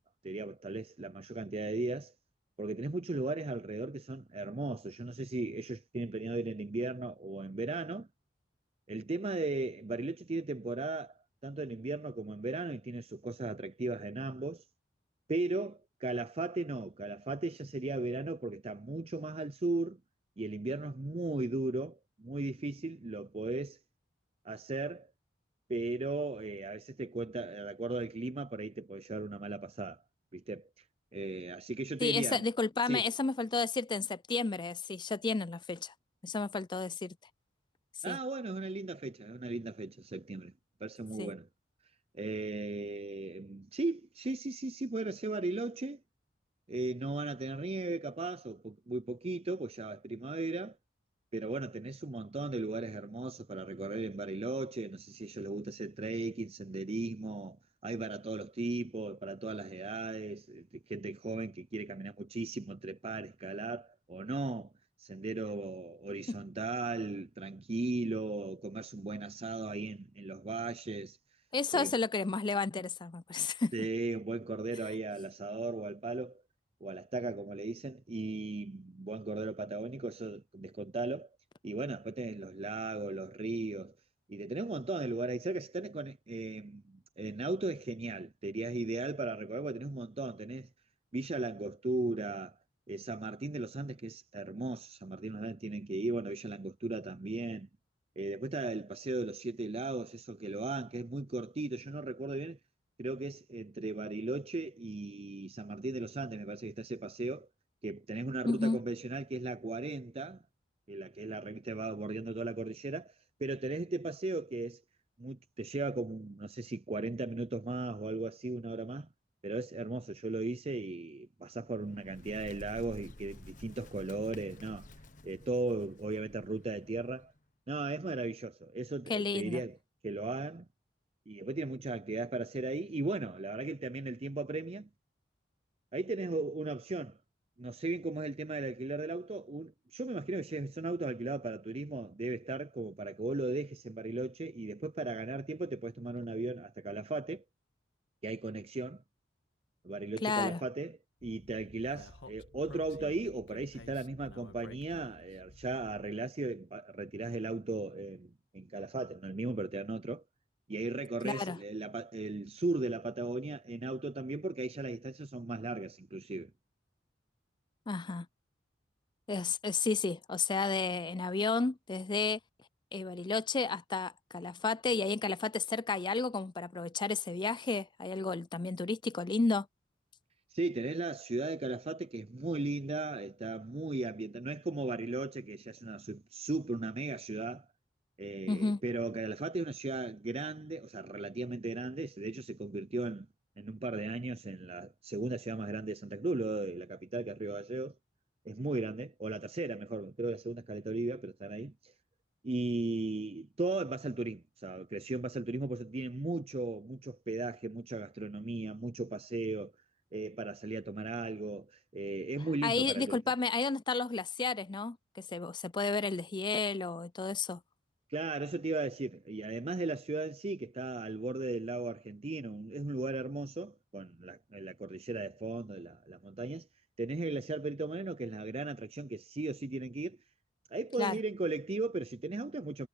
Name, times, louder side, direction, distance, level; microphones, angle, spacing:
voice 1, 0.2-2.1 2.6-8.1 8.9-11.1 11.4-14.7 15.3-20.0 20.4-23.8 24.4-25.1 25.7-30.0 30.3-30.8 31.1-32.5 32.8-33.1 38.0-40.5 40.8-41.5 42.1-46.0 46.7-50.8 51.3-57.6 57.8-64.7 65.0-71.2 71.7-71.9 73.7-76.4 76.8-81.3 81.6-83.9 84.3-90.7 91.1-92.5 92.9-97.7 98.2-102.6 103.0-107.5 107.8-110.4 110.9-114.8 115.2-119.1 119.4-124.9 125.2-127.3 127.7-129.8 130.0-130.7 131.3-134.9 135.9-137.2 137.6-147.4 148.2-149.0 149.8-160.2 160.7-166.5 180.5-187.7 188.2-193.3 193.6-197.9 198.5-201.9 202.4-209.7 210.1-213.2 218.1-226.7 227.0-230.2 230.7-232.9, right 2 dB, 35° right, 0.6 m, -37 dB
voice 2, 32.0-35.9 36.2-37.2 38.1-38.2 41.2-41.3 71.5-73.7 108.5-108.8 129.1-129.6 150.2-150.6 161.2-161.6 167.9-168.3 169.3-172.4 172.9-179.7 188.5-188.8 212.6-217.6 231.0-231.2, left 4 dB, 25° left, 0.4 m, -32 dB
Bird, 121.6-127.4, left 1 dB, 45° left, 1.4 m, -52 dB
Speech, 151.2-156.1, left 2 dB, 85° left, 1.6 m, -53 dB
head